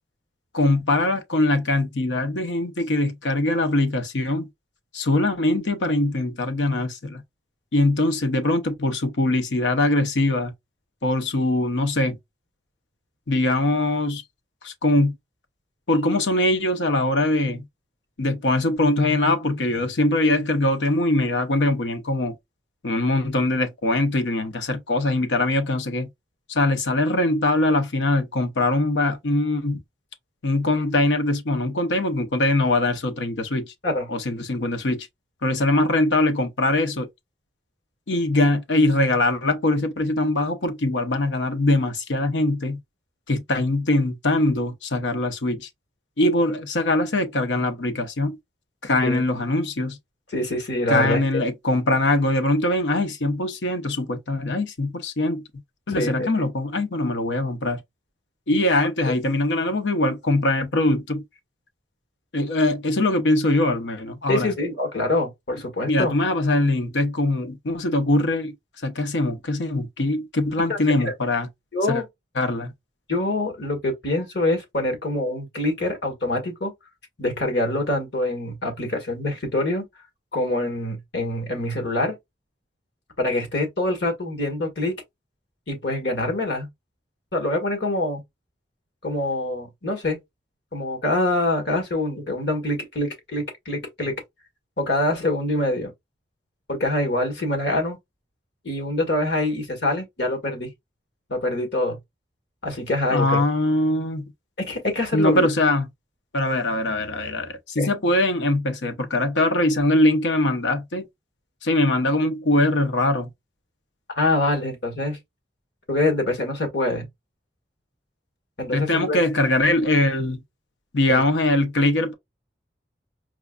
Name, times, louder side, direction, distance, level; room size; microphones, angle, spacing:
voice 1, 0.5-4.5 4.9-7.2 7.7-10.5 11.0-12.2 13.3-14.2 14.6-15.1 15.9-17.6 18.2-22.4 22.8-26.1 26.5-29.8 30.4-33.7 34.1-35.1 35.4-37.1 38.1-42.8 43.3-45.7 46.2-48.4 48.8-50.0 50.9-55.4 55.9-57.8 58.5-61.2 62.3-64.5 65.9-68.5 68.8-71.5 71.9-72.0 72.4-72.7 103.1-104.2 105.1-105.9 106.3-111.0 111.6-113.3 118.7-120.4 120.9-122.1, left 2 dB, 90° left, 0.8 m, -22 dB
voice 2, 50.3-51.4 55.9-56.3 64.3-66.1 70.7-70.8 71.7-72.1 73.1-76.7 77.2-79.8 80.3-82.1 83.2-84.9 85.7-86.7 87.3-88.2 89.0-90.2 90.7-94.1 94.8-95.9 96.7-98.0 98.6-100.7 101.3-102.0 102.6-103.4 104.6-105.5 107.8-107.9 114.2-115.2 115.9-117.0 118.6-119.2 121.1-121.2, left 1 dB, 70° left, 1.5 m, -25 dB
4.6 x 2.5 x 2.2 m
head